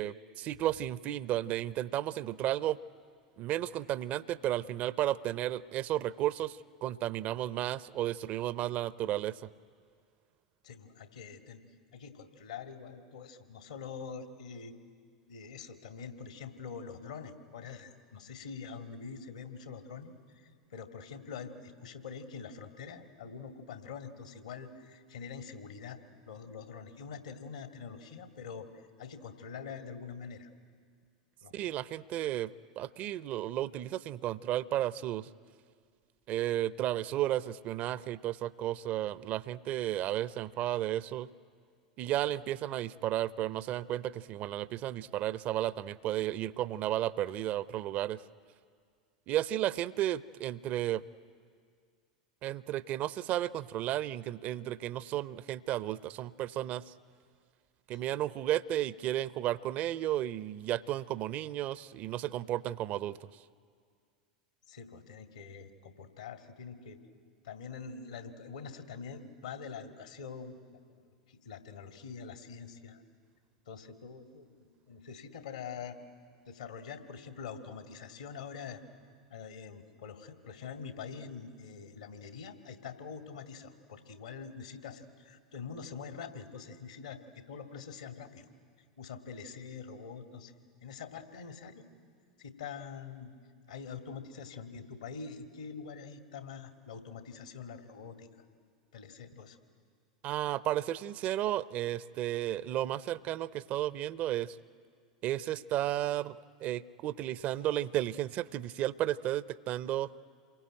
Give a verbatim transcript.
ciclo sin fin, donde intentamos encontrar algo menos contaminante, pero al final para obtener esos recursos contaminamos más o destruimos más la naturaleza. Sí, hay que, hay que controlar igual todo eso, no solo eh, eh, eso, también por ejemplo los drones. Ahora no sé si a donde viví se ven mucho los drones, pero por ejemplo escuché por ahí que en la frontera algunos ocupan drones, entonces igual genera inseguridad los, los drones. Es una, te, una tecnología, pero hay que controlarla de alguna manera, ¿no? Sí, la gente aquí lo, lo utiliza sin control para sus eh, travesuras, espionaje y toda esa cosa. La gente a veces se enfada de eso y ya le empiezan a disparar, pero no se dan cuenta que si cuando le empiezan a disparar esa bala también puede ir como una bala perdida a otros lugares. Y así la gente entre, entre que no se sabe controlar y en- entre que no son gente adulta, son personas que miran un juguete y quieren jugar con ello y, y actúan como niños y no se comportan como adultos. Sí, pues tienen que comportarse, tienen que... También en la educa- bueno, eso también va de la educación, la tecnología, la ciencia. Entonces todo eso se necesita para desarrollar, por ejemplo, la automatización. Ahora, eh, por lo gen- por lo general en mi país, en eh, la minería, ahí está todo automatizado, porque igual necesita hacer... Todo el mundo se mueve rápido, entonces necesita que todos los procesos sean rápidos. Usan P L C, robots, entonces en esa parte, en esa área, sí está, hay automatización. ¿Y en tu país, en qué lugares ahí está más la automatización, la robótica, P L C, todo eso? Ah, para ser sincero, este, lo más cercano que he estado viendo es, es estar eh, utilizando la inteligencia artificial para estar detectando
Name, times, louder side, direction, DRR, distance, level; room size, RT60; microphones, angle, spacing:
voice 1, 0.0-2.8 3.4-9.4 31.5-35.3 36.3-41.3 42.0-48.2 49.3-51.0 52.4-56.9 57.9-63.2 100.2-104.6 105.2-106.4 106.6-110.1, right 13 dB, 40° right, 18 dB, 0.6 m, -33 dB
voice 2, 10.6-11.6 11.9-14.7 15.3-26.0 26.3-30.5 31.4-31.8 47.2-47.3 57.9-58.0 64.7-67.0 67.4-71.0 71.3-73.0 73.7-76.0 76.5-78.8 79.3-88.5 89.0-90.5 90.8-91.9 92.4-93.3 93.7-98.3 98.9-99.6, left 6 dB, 70° left, 6 dB, 2.3 m, -45 dB
28.0 x 22.5 x 9.0 m, 2.1 s
figure-of-eight pair, 85°, 4 cm